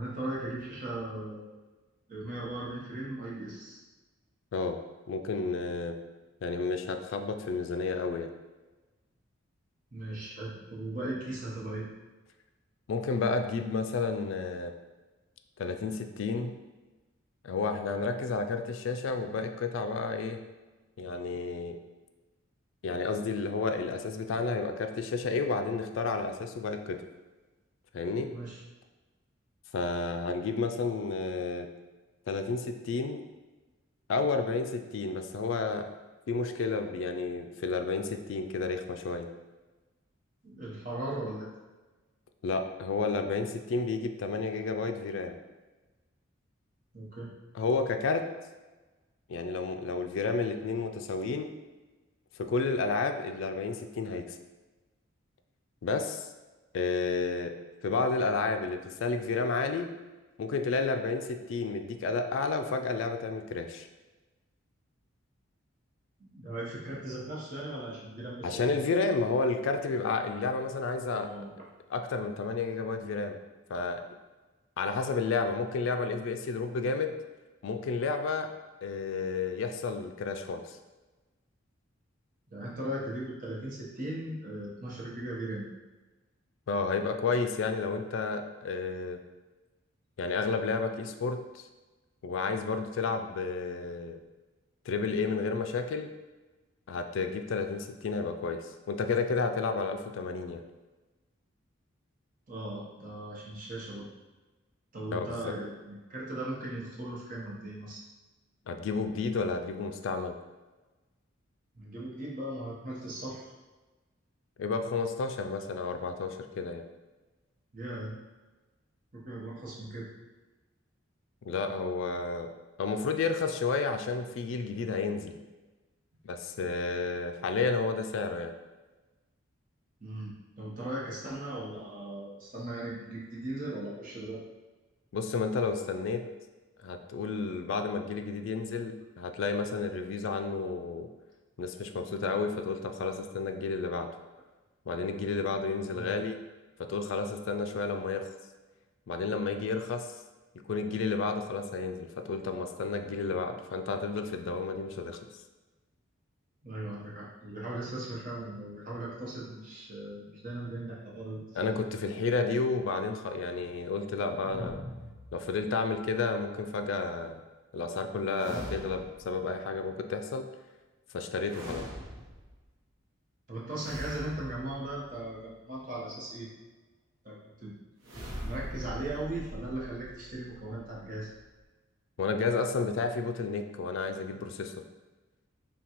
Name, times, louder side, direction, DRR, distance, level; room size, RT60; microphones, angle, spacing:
voice 1, 0.0-1.5 2.1-3.8 9.9-11.9 28.3-28.6 40.4-41.5 46.9-47.3 66.2-68.8 71.1-71.5 82.5-85.7 102.5-104.1 104.9-108.0 111.7-113.4 117.7-118.1 119.1-120.1 130.0-134.4 145.9-146.1 156.6-161.7 173.5-176.5 177.2-177.4 177.6-177.7 178.4-181.3, right 1 dB, 40° right, -5 dB, 0.9 m, -38 dB
voice 2, 5.1-5.9 6.4-8.3 12.9-14.7 15.6-16.5 17.4-20.4 21.0-21.8 22.8-27.0 27.9-28.3 29.7-31.7 32.3-33.2 34.1-35.9 36.3-39.3 42.4-45.4 47.5-48.3 49.3-51.5 52.4-54.4 55.8-56.3 56.7-57.6 57.8-59.9 60.4-63.9 68.4-71.3 71.9-73.4 73.7-74.0 74.8-77.2 77.6-78.5 78.8-80.8 86.7-89.2 90.2-91.7 92.2-94.2 94.9-96.1 96.9-98.6 98.9-100.6 105.1-105.5 108.7-110.3 114.6-116.8 121.4-122.5 122.8-125.4 126.2-128.5 135.1-136.3 136.8-141.1 141.6-144.1 144.9-146.4 146.8-148.3 149.1-150.1 150.7-155.2 161.6-164.8 165.3-167.4 167.7-170.4 171.1-171.9 182.2-184.8, left 4 dB, 70° left, 7 dB, 0.3 m, -31 dB
sound 1, 164.4-165.9 168.3-169.4 171.4-172.6 173.8-175.6 178.0-181.6, equal, 75° right, 0.8 m, -42 dB
5.8 x 2.3 x 2.9 m, 1.2 s
head